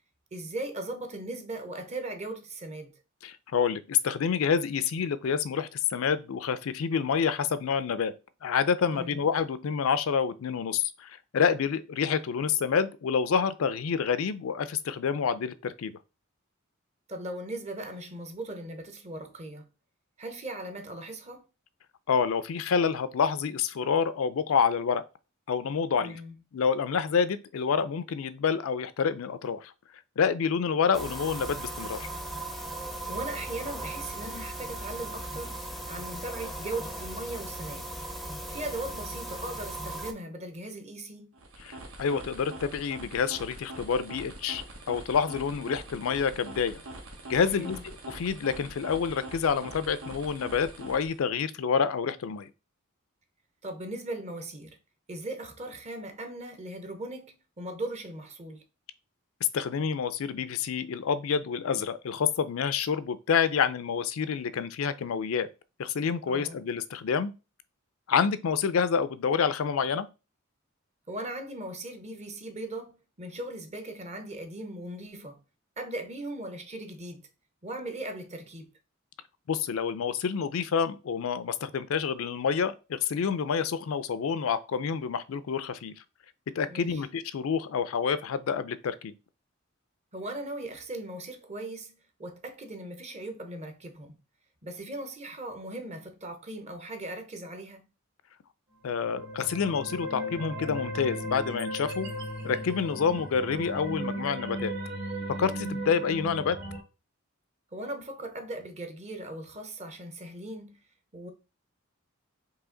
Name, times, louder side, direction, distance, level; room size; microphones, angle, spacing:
voice 1, 0.3-2.9 8.9-9.2 17.1-19.7 20.2-21.4 26.0-26.4 33.1-35.6 35.9-38.0 38.5-41.3 47.5-47.8 53.6-54.8 55.1-58.6 66.2-66.6 71.1-75.4 75.8-77.3 77.6-78.7 86.7-87.0 90.1-94.2 94.6-97.9 107.7-110.8 111.1-111.3, right 1 dB, 35° right, 0.8 m, -38 dB
voice 2, 3.2-8.1 8.4-15.9 22.1-25.0 25.5-26.2 26.5-29.7 30.2-32.1 41.6-44.6 44.9-46.8 47.3-52.5 59.5-65.5 65.8-67.3 68.1-70.1 79.5-85.9 86.6-89.1 98.8-102.1 102.4-104.7 105.4-106.6, left 6 dB, 70° left, 0.4 m, -28 dB
sound 1, 30.9-40.1, right 2 dB, ahead, 0.6 m, -38 dB
sound 2, 41.3-51.3, right 2 dB, 75° right, 1.1 m, -44 dB
sound 3, 98.9-106.8, right 1 dB, 50° right, 1.7 m, -36 dB
4.8 x 2.8 x 3.8 m
head